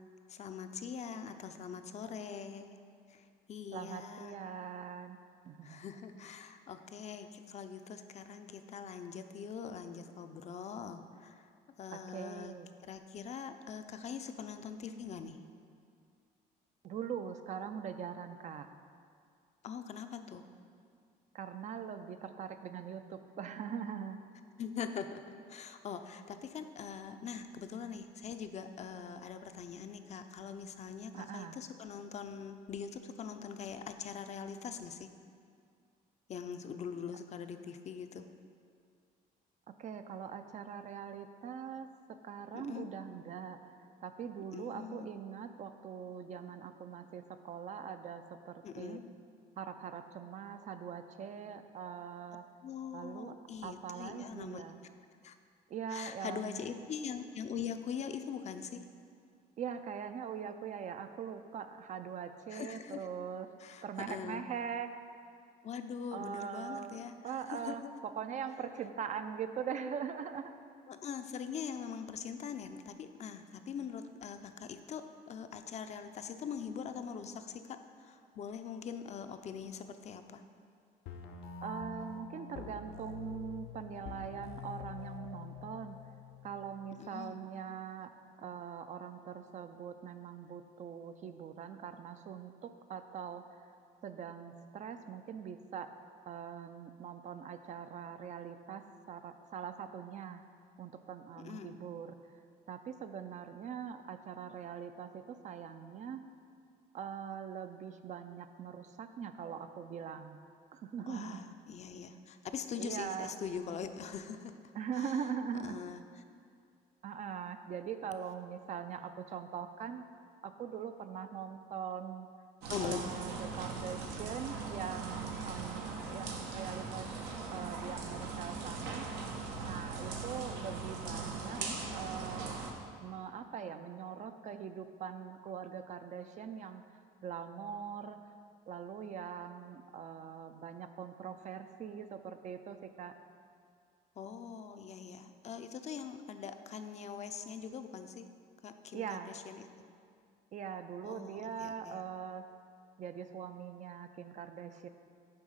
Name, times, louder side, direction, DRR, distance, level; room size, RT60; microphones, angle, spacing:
voice 1, 0.3-2.7 3.1-4.4 5.6-11.5 11.8-12.5 12.8-15.4 19.6-20.5 24.6-25.2 25.5-35.1 36.3-38.3 42.5-42.9 44.5-45.1 48.6-49.0 52.6-54.6 55.2-55.3 55.9-58.8 62.5-63.1 63.6-64.4 65.6-67.9 70.9-80.4 87.0-87.5 101.4-101.8 111.0-114.5 114.9-115.3 115.6-116.0 122.7-123.0 127.7-127.9 131.5-131.8 144.2-148.3 148.6-149.7 151.0-152.0, left 7 dB, 40° left, 8 dB, 0.5 m, -43 dB
voice 2, 3.7-5.2 5.4-5.8 11.9-12.7 16.8-18.7 21.3-24.2 31.1-31.5 39.7-41.9 42.2-43.6 44.0-49.0 49.6-52.5 52.9-53.3 53.6-54.8 55.7-56.6 59.6-63.5 63.8-64.9 66.1-70.5 81.6-86.0 86.4-88.1 88.4-93.4 94.0-95.9 96.3-100.4 100.8-102.2 102.7-106.2 106.9-110.4 110.7-111.5 112.8-113.3 114.7-115.8 117.0-120.0 120.4-122.3 122.8-129.1 129.6-131.6 131.9-132.6 133.0-136.8 137.2-138.2 138.7-143.1 148.9-149.3 150.5-152.5 153.0-154.9, right 7 dB, 45° right, 9 dB, 0.4 m, -42 dB
sound 1, 81.1-87.1, left 6 dB, 80° left, 0.7 m, -46 dB
sound 2, 122.6-132.7, right 4 dB, 90° right, 1.0 m, -40 dB
9.8 x 3.6 x 5.6 m, 2.3 s
cardioid pair, 110°, 17 cm